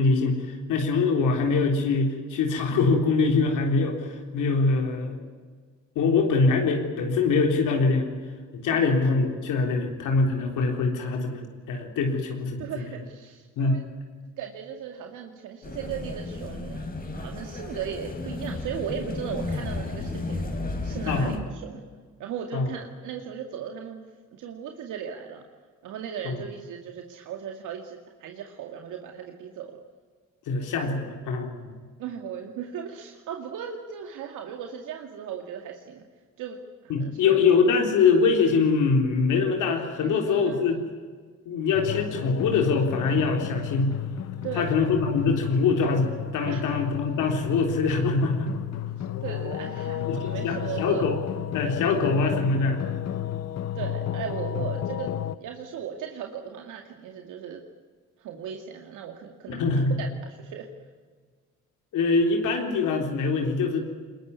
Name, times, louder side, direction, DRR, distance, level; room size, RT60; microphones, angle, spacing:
voice 1, 0.0-5.2 6.0-8.1 8.5-12.8 13.6-13.8 21.1-21.3 22.5-22.7 26.2-26.4 30.5-31.8 36.9-40.8 41.5-44.0 44.6-48.5 50.1-51.2 51.5-52.8 59.5-60.0 61.9-63.8, left 4 dB, 85° left, 3 dB, 3.8 m, -23 dB
voice 2, 12.6-13.8 14.4-21.4 21.6-21.8 22.2-24.1 24.4-25.4 25.8-29.7 32.0-36.0 36.4-37.4 40.0-40.7 44.4-44.8 46.5-46.6 49.2-51.0 53.7-57.6 58.2-60.7, right 8 dB, 85° right, 3 dB, 2.2 m, -37 dB
sound 1, 15.6-21.4, left 2 dB, 30° left, 4.3 m, -33 dB
sound 2, 41.7-55.4, left 11 dB, 55° left, 0.9 m, -33 dB
22.0 x 21.5 x 9.6 m, 1.5 s
cardioid pair, 90°, 30 cm